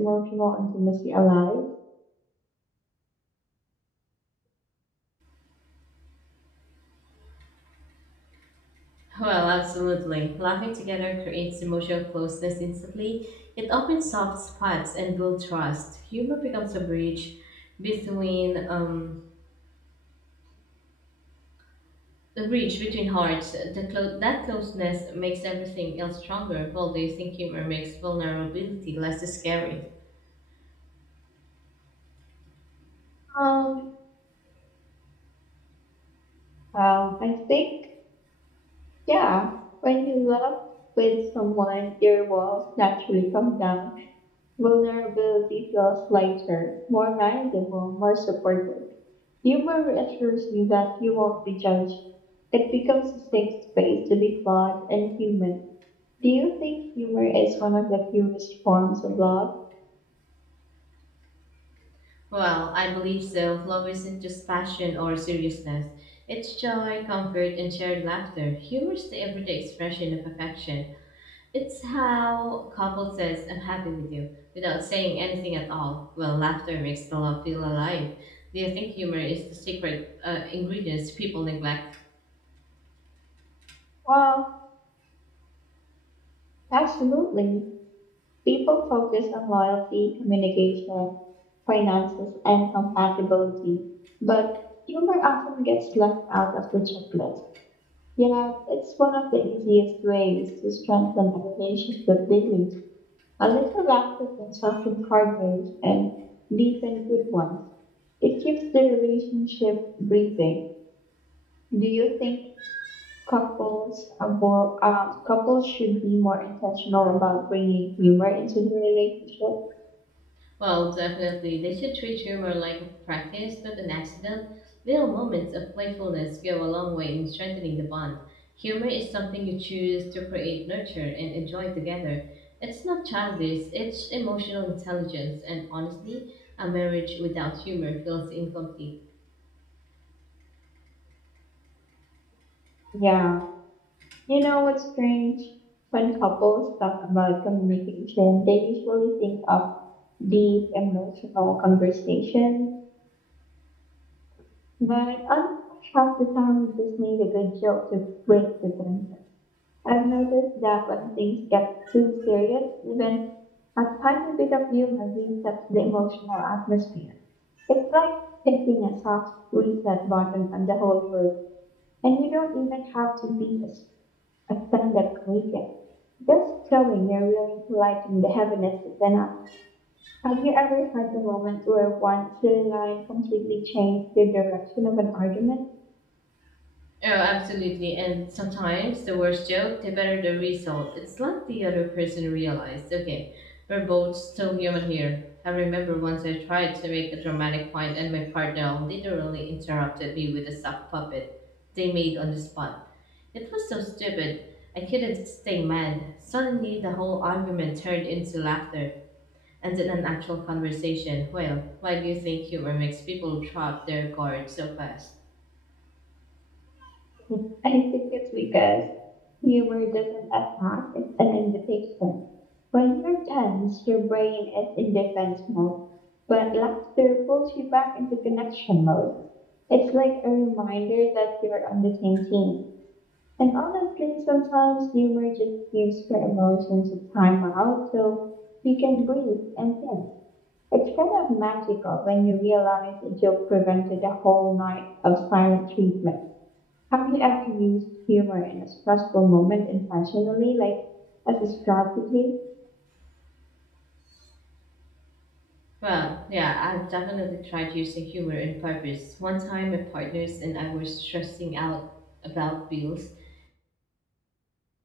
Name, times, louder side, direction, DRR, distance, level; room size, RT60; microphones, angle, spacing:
voice 1, 0.0-1.7 33.3-33.8 36.7-37.6 39.1-39.5 39.8-40.5 41.0-43.9 44.6-48.8 49.4-51.9 52.5-53.0 53.3-53.5 53.8-55.6 56.2-59.5 84.1-84.4 86.7-87.6 88.5-91.1 91.7-93.8 94.2-94.5 94.9-97.3 98.2-102.7 103.4-106.0 106.5-107.6 108.2-110.6 111.7-112.4 113.3-119.5 142.9-143.4 144.3-145.3 145.9-149.6 150.2-152.7 154.8-155.5 155.9-158.0 158.3-159.0 159.8-161.6 161.9-163.2 163.8-167.1 167.7-168.1 168.4-169.2 169.5-171.3 172.0-173.6 174.5-175.6 176.3-176.4 176.7-178.7 179.0-179.3 180.2-185.6 217.3-218.8 219.4-222.2 222.7-225.7 226.3-226.7 227.0-229.1 229.7-232.6 233.4-236.9 237.1-238.2 238.6-240.1 240.7-246.2 246.9-247.8 248.1-250.7 251.3-252.3, equal, 15° left, 2 dB, 1.3 m, -23 dB
voice 2, 9.1-15.8 16.1-19.1 22.4-29.8 62.3-70.9 71.2-74.3 74.5-82.0 112.6-113.3 120.6-122.8 123.1-124.4 124.8-128.2 128.6-132.2 132.6-136.2 136.6-138.9 167.6-167.7 180.0-180.1 187.0-195.2 195.4-201.2 201.7-202.7 203.5-204.3 204.7-205.2 205.5-208.9 209.6-215.1 216.8-216.9 255.8-261.8 262.2-263.0, equal, 45° right, -3 dB, 2.0 m, -28 dB
10.0 x 7.7 x 2.5 m, 0.77 s
head